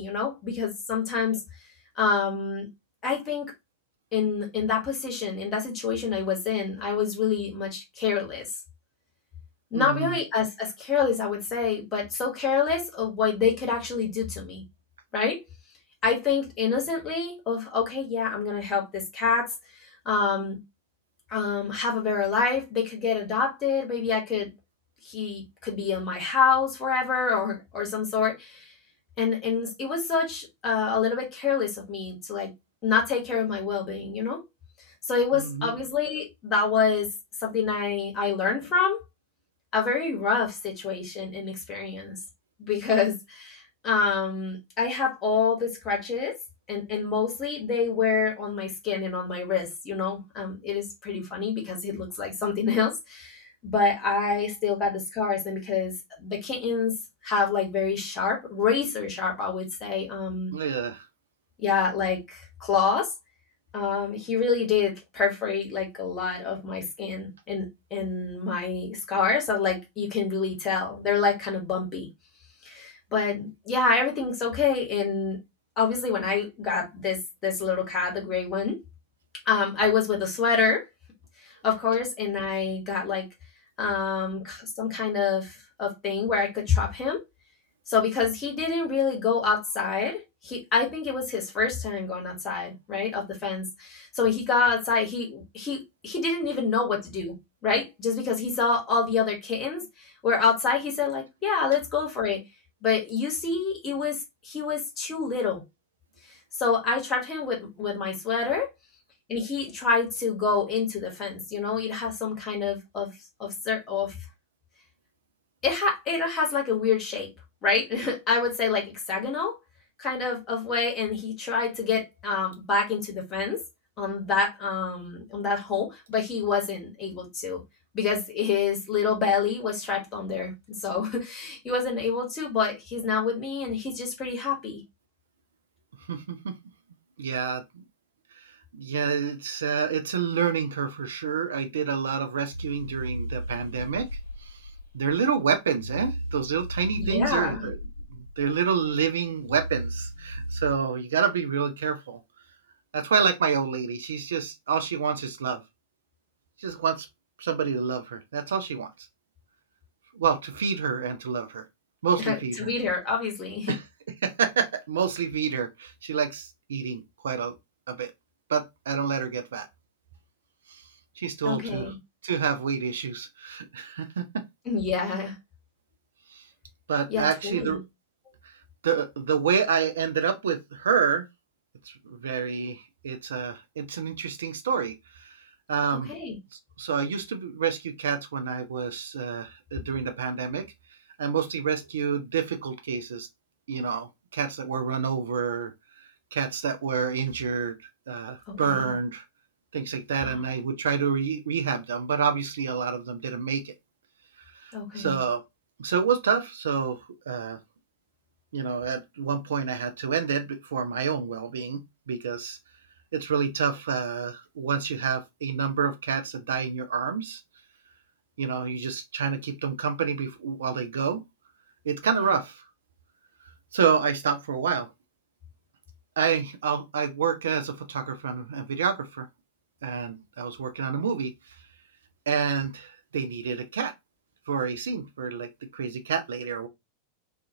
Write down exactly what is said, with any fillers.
you know, because sometimes um I think in in that position, in that situation I was in, I was really much careless. Not Mm-hmm. really as as careless, I would say, but so careless of what they could actually do to me, right? I think innocently of, okay, yeah, I'm gonna help these cats, um, um, have a better life. They could get adopted. Maybe I could, he could be in my house forever, or or some sort. And and it was such uh, a little bit careless of me to like not take care of my well being, you know. So it was Mm-hmm. obviously that was something I I learned from a very rough situation and experience because um I have all the scratches, and and mostly they were on my skin and on my wrists, you know. Um it is pretty funny because it looks like something else, but I still got the scars. And because the kittens have like very sharp, razor sharp, I would say, um Yeah. yeah, like claws, um he really did perforate like a lot of my skin, and and my scars are like, you can really tell they're like kind of bumpy. But yeah, everything's okay. And obviously when I got this this little cat, the gray one, um I was with a sweater, of course, and I got like um k- some kind of of thing where I could trap him. So because he didn't really go outside, he I think it was his first time going outside, right, of the fence. So when he got outside, he he he didn't even know what to do, right? Just because he saw all the other kittens were outside, he said like, "Yeah, let's go for it." But you see, it was he was too little. So I trapped him with with my sweater, and he tried to go into the fence. You know, it has some kind of of of cer- of it ha- it has like a weird shape, right? I would say like hexagonal kind of of way, and he tried to get um back into the fence on that um on that hole, but he wasn't able to because his little belly was trapped on there. So he wasn't able to, but he's now with me and he's just pretty happy. Yeah, yeah, it's uh, it's a learning curve for sure. I did a lot of rescuing during the pandemic. They're little weapons, eh? Those little tiny things are Yeah. they're little living weapons. So you gotta be really careful. That's why I like my old lady. She's just all she wants is love. She just wants somebody to love her. That's all she wants. Well, to feed her and to love her. Mostly feed To her. feed her, obviously. Mostly feed her. She likes eating quite a, a bit, but I don't let her get fat. She's too old to Okay. to have weight issues. Yeah. But Yeah, actually, the totally. the the way I ended up with her, it's very it's a it's an interesting story. Um, Okay. so I used to rescue cats when I was uh, during the pandemic. I mostly rescued difficult cases. You know, cats that were run over, cats that were injured, uh, Okay. burned, things like that, and I would try to re- rehab them. But obviously, a lot of them didn't make it. Okay. So so it was tough. So uh, you know, at one point I had to end it for my own well-being because it's really tough uh, once you have a number of cats that die in your arms. You know, you're just trying to keep them company bef- while they go. It's kind of Yeah. rough. So I stopped for a while. I I'll, I work as a photographer and videographer, and I was working on a movie, and they needed a cat for a scene for like the crazy cat lady or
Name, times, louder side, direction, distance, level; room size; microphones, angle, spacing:
voice 1, 0.0-1.4 2.0-2.7 3.0-3.5 4.1-8.5 9.7-14.6 15.1-15.4 16.0-19.5 19.8-20.6 21.3-24.5 25.0-28.7 29.2-32.5 32.8-34.4 35.1-37.1 37.4-39.0 39.7-42.2 42.6-46.4 46.7-55.9 56.2-56.9 57.2-60.5 61.6-63.1 63.7-72.1 72.6-75.4 75.8-78.8 79.5-80.9 81.4-83.3 83.8-87.2 87.9-97.3 97.6-102.4 102.8-104.2 104.4-105.6 106.6-108.7 109.3-113.1 113.4-114.1 115.6-117.3 117.6-119.6 120.0-123.6 124.0-127.6 127.9-134.8 147.0-147.7 162.2-163.7 171.4-172.0 174.7-175.4 177.1-177.8 186.1-186.4 198.5-198.9 200.2-200.4 204.7-205.2 222.1-222.3, left 5 dB, 30° left, 1.2 m, -27 dB
voice 2, 9.7-10.2 35.3-35.7 60.5-61.1 136.1-136.6 137.2-137.8 138.4-144.1 144.4-144.6 144.9-147.8 148.1-152.2 152.9-155.6 156.6-157.1 157.4-158.9 160.1-161.6 162.0-162.7 163.7-163.8 164.2-167.5 167.9-168.1 168.5-169.7 170.7-170.8 171.2-171.9 172.2-174.4 176.3-176.5 176.9-177.8 178.4-178.5 178.8-181.3 181.8-185.3 185.7-186.1 186.8-190.7 191.2-193.3 193.7-195.7 196.0-197.8 198.1-199.2 199.7-203.7 204.6-205.4 205.8-207.0 207.3-207.6 208.5-212.6 213.1-217.4 218.4-221.2 221.9-222.6 223.7-224.9 226.2-229.3 229.8-231.6 232.3-233.9 234.5-236.7, right 6 dB, 65° right, 0.4 m, -28 dB
sound 1, 142.5-150.7, equal, 75° left, 1.2 m, -35 dB
2.5 x 2.4 x 2.6 m
figure-of-eight pair, 90°, 0 cm